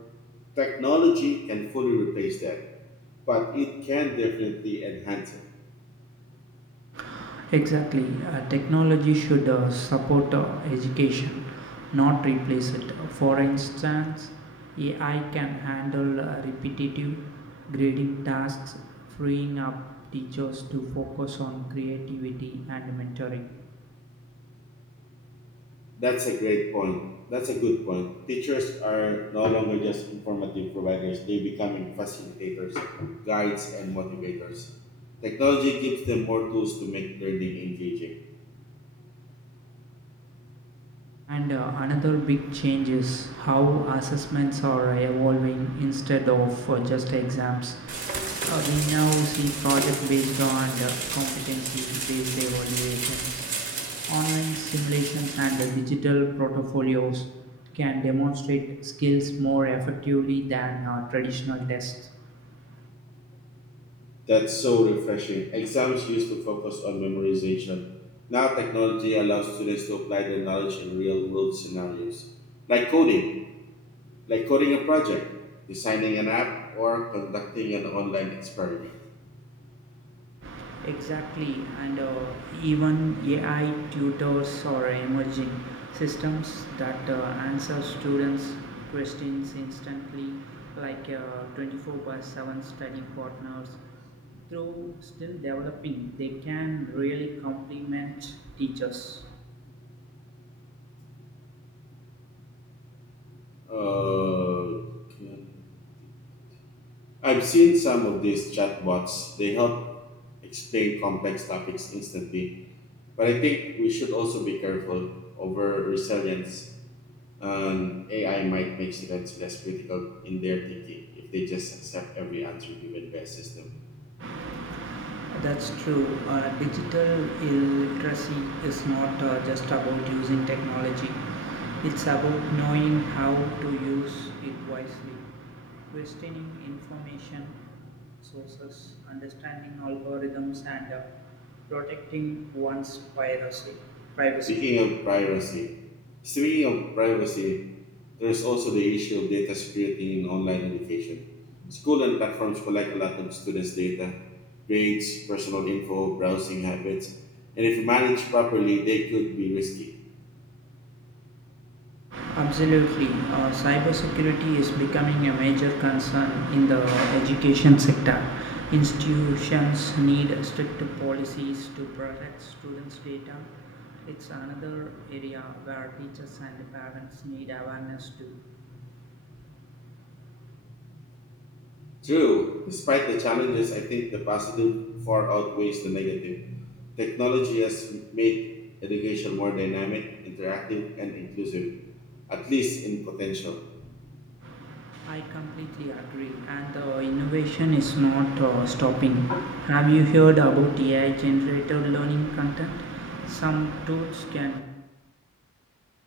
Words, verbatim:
Technology can fully replace them, but it can definitely enhance it. Exactly. Uh, technology should uh, support uh, education, not replace it. For instance, A I can handle uh, repetitive grading tasks, freeing up teachers to focus on creativity and mentoring. That's a great point. That's a good point. Teachers are no longer just informative providers, they becoming facilitators, guides, and motivators. Technology gives them more tools to make learning engaging. And uh, another big change is how assessments are evolving instead of uh, just exams. Uh, we now see project based on uh, competency based evaluations. Online simulations and uh, digital portfolios can demonstrate skills more effectively than uh, traditional tests. That's so refreshing. Exams used to focus on memorization. Now technology allows students to apply their knowledge in real world scenarios, like coding, like coding a project, designing an app, or conducting an online experiment. Exactly, and uh, even A I tutors are emerging systems that uh, answer students' questions instantly, like uh, twenty-four by seven study partners. Though still developing, they can really complement teachers. Uh, I've seen some of these chatbots. They help explain complex topics instantly. But I think we should also be careful over resilience. And A I might make students less critical in their thinking if they just accept every answer given by a system. That's true. Uh, digital illiteracy is not uh, just about using technology, it's about knowing how to use it wisely, questioning information sources, understanding algorithms, and uh, protecting one's privacy. privacy. Speaking of privacy, speaking of privacy, there's also the issue of data security in online education. School and platforms collect a lot of students' data, grades, personal info, browsing habits, and if managed properly, they could be risky. Absolutely. Uh, cybersecurity is becoming a major concern in the education sector. Institutions need strict policies to protect students' data. It's another area where teachers and parents need awareness too. True, despite the challenges, I think the positive far outweighs the negative. Technology has made education more dynamic, interactive, and inclusive, at least in potential. I completely agree, and the innovation is not uh, stopping. Have you heard about A I generated learning content? Some tools can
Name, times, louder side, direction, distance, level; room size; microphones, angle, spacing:
voice 1, 0.6-2.5 3.3-5.2 26.0-27.0 27.3-34.6 35.2-38.1 64.3-67.8 68.3-72.2 72.7-73.2 74.3-75.2 75.7-78.9 103.7-104.8 105.2-105.4 107.2-109.7 110.5-112.5 113.2-115.1 115.4-116.6 117.4-121.0 121.3-123.5 144.5-145.6 146.2-147.6 148.2-151.1 151.8-154.1 154.7-157.0 157.6-159.9 182.0-186.5 187.0-188.3 188.8-191.7 192.3-193.6 199.3-199.4, left 2 dB, 30° left, 0.4 m, -26 dB
voice 2, 6.9-23.6 41.3-57.3 57.7-62.0 80.4-94.0 94.5-99.3 124.2-137.9 138.3-141.1 141.7-144.6 162.1-178.3 194.4-204.6, right 2 dB, 60° right, 0.6 m, -26 dB
sound 1, 47.9-55.7, right 4 dB, 40° right, 1.1 m, -32 dB
9.9 x 3.6 x 4.7 m
head